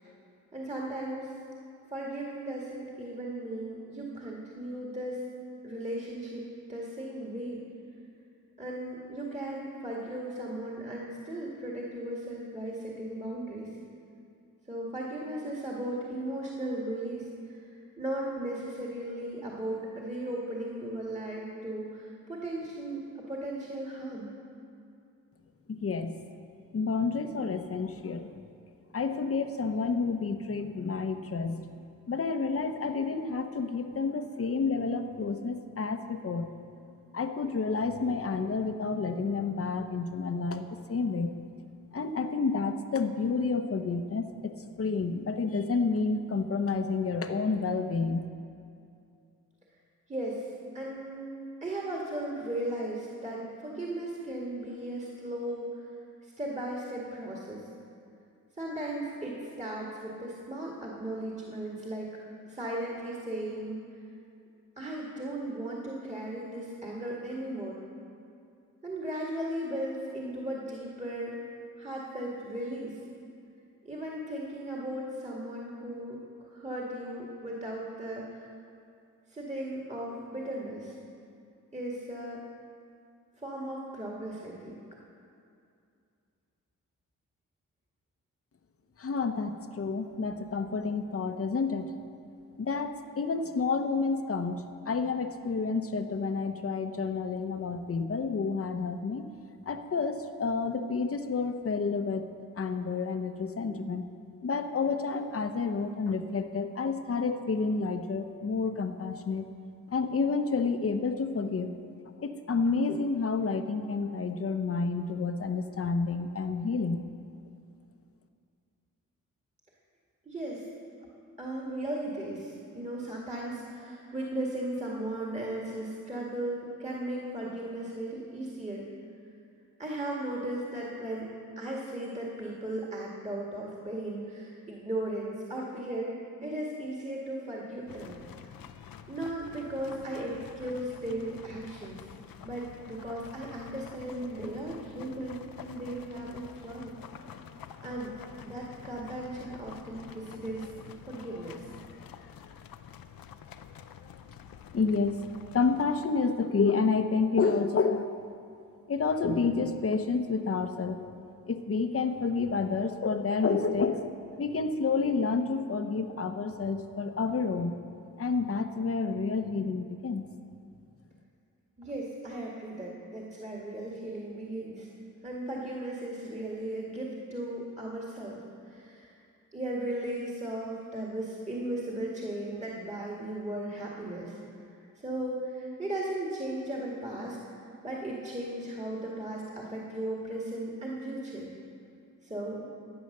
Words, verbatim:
And sometimes forgiving doesn't even mean you continue this relationship the same way. And you can forgive someone and still protect yourself by setting boundaries. So, forgiveness is about emotional release, not necessarily about reopening your life to potential, a potential harm. Yes, boundaries are essential. I forgave someone who betrayed my trust, but I realized I didn't have to give them the same level of closeness as before. I could realize my anger without letting them back into my life the same way. And I think that's the beauty of forgiveness. It's freeing, but it doesn't mean compromising your own well being. Yes, and I have also realized that forgiveness can be a slow, step by step process. Sometimes it starts with the small acknowledgments like silently saying, I don't want to carry this anger anymore, and gradually builds into a deeper, heartfelt release. Even thinking about someone who hurt you without the sitting of bitterness is a form of progress, I think. Ha, that's true. That's a comforting thought, isn't it? That's even small moments count. I have experienced it when I tried journaling about people who had hurt me. At first, uh, the pages were filled with anger and with resentment. But over time, as I wrote and reflected, I started feeling lighter, more compassionate, and eventually able to forgive. It's amazing how writing can guide your mind towards understanding and healing. Yes, uh, really it is. You know, sometimes witnessing someone else's struggle can make forgiveness very easier. I have noticed that when I see that people act out of pain, ignorance, or fear, it is easier to forgive them. Not because I excuse their actions, but because I understand they are human and they have a flaws. And that compassion often precedes forgiveness. Yes, compassion is the key, and I think it also it also teaches patience with ourselves. If we can forgive others for their mistakes, we can slowly learn to forgive ourselves for our own, and that's where real healing begins. Yes, I agree that that's where real healing begins. And forgiveness is really a gift to ourselves, a release of the vis- invisible chain that bind your happiness. So it doesn't change our past, but it changes how the past affect your present and future. So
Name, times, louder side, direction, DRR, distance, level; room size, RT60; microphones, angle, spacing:
voice 1, 0.5-1.3 1.9-5.2 5.6-7.6 8.6-13.7 14.7-17.6 18.0-23.0 23.3-24.3 50.1-50.5 50.7-51.3 51.6-55.9 56.2-57.7 58.6-62.1 62.5-63.8 64.8-67.8 68.8-71.4 71.8-72.9 73.8-76.2 76.5-78.5 79.3-80.9 81.7-82.4 83.4-84.8 120.3-120.6 121.4-128.9 129.8-131.3 131.6-136.1 136.4-138.2 139.1-142.0 142.4-146.9 147.8-148.1 148.4-150.7 151.1-151.7 171.8-174.9 175.2-179.2 179.5-184.4 185.0-187.4 187.8-191.5 192.2-192.7, right 1 dB, 20° right, -3 dB, 2.0 m, -36 dB
voice 2, 25.7-26.2 26.7-28.3 28.9-31.6 32.1-36.5 37.1-41.3 41.9-48.2 89.0-91.9 92.6-99.3 99.7-102.3 102.5-104.0 104.4-109.4 109.9-111.8 112.2-117.0 154.7-155.2 155.5-158.1 158.9-161.0 161.5-164.1 164.4-167.8 168.2-170.2, left 4 dB, 40° left, 7 dB, 0.9 m, -29 dB
sound 1, 137.9-156.1, left 8 dB, 90° left, 0.6 m, -48 dB
12.5 x 8.9 x 6.7 m, 2.5 s
cardioid pair, 65°, 34 cm